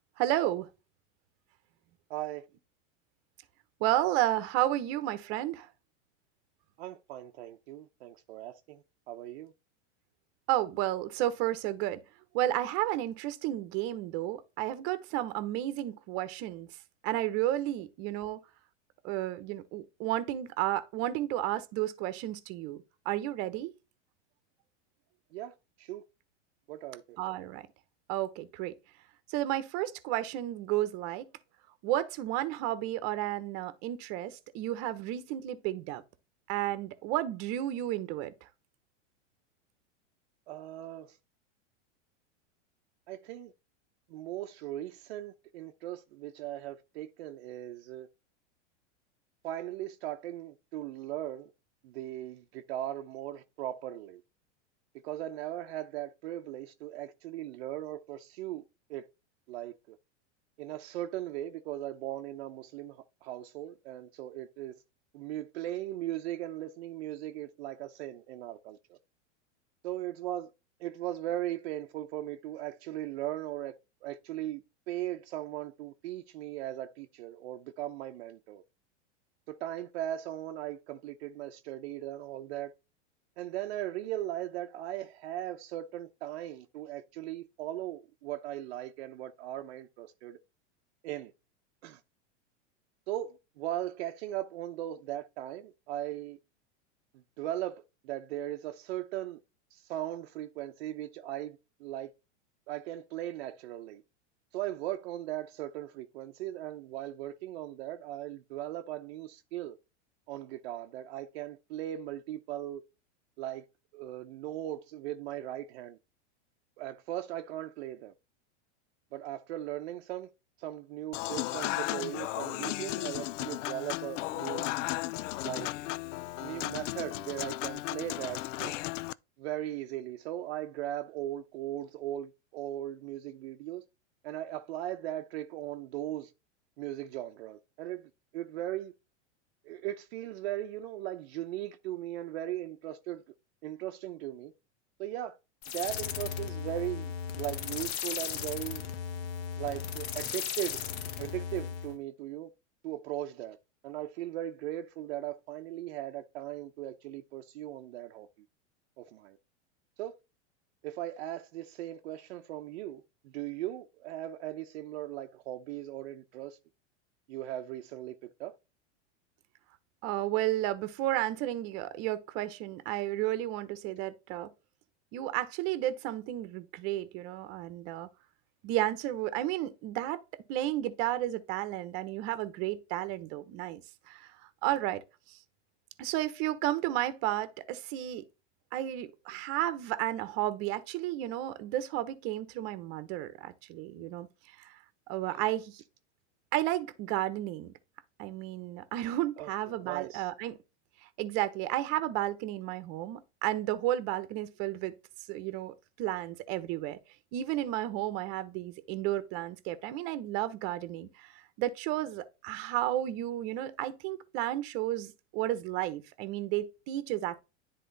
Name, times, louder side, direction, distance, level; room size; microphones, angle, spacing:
voice 1, 0.2-0.7 3.8-5.7 10.5-12.0 12.3-16.7 17.0-18.4 19.0-23.7 27.2-27.7 28.1-28.7 29.3-31.3 31.8-36.0 36.5-38.3 170.0-174.5 175.1-178.1 178.6-180.2 180.5-183.8 184.1-184.3 184.6-185.0 185.3-185.4 186.0-188.2 188.7-194.3 194.6-194.8 195.1-195.8 196.5-197.7 198.2-200.6 201.0-204.9 205.3-207.0 207.3-217.4, right 14 dB, 40° right, 1.0 m, -32 dB
voice 2, 2.1-2.5 6.8-9.5 25.3-26.0 26.7-27.2 40.5-41.2 43.1-43.5 44.1-48.1 49.4-51.5 51.8-54.2 55.0-58.6 58.9-59.1 59.5-60.0 60.6-64.8 65.1-69.0 69.8-70.5 70.8-73.8 74.0-78.6 79.5-82.7 83.4-90.4 91.0-91.3 91.8-92.0 93.1-96.4 97.1-99.4 99.7-102.1 102.7-104.0 104.5-109.8 110.3-112.8 113.4-113.6 113.9-116.0 116.8-118.1 119.1-120.3 120.6-124.7 125.4-125.7 126.4-128.7 129.4-133.8 134.2-136.3 136.8-138.9 139.6-143.2 143.6-144.5 145.0-145.4 145.7-148.8 149.6-150.8 151.2-152.5 152.8-153.6 153.8-158.3 159.0-159.4 160.0-160.2 160.8-166.6 167.3-168.6 199.4-199.5 199.8-200.3, right 13 dB, 60° right, 0.7 m, -38 dB
Human voice / Acoustic guitar / Piano, 121.1-129.1, left 15 dB, 85° left, 0.5 m, -35 dB
sound 1, 145.6-151.9, left 7 dB, 60° left, 1.2 m, -36 dB
10.0 x 3.7 x 4.0 m
supercardioid pair, 140°, 36 cm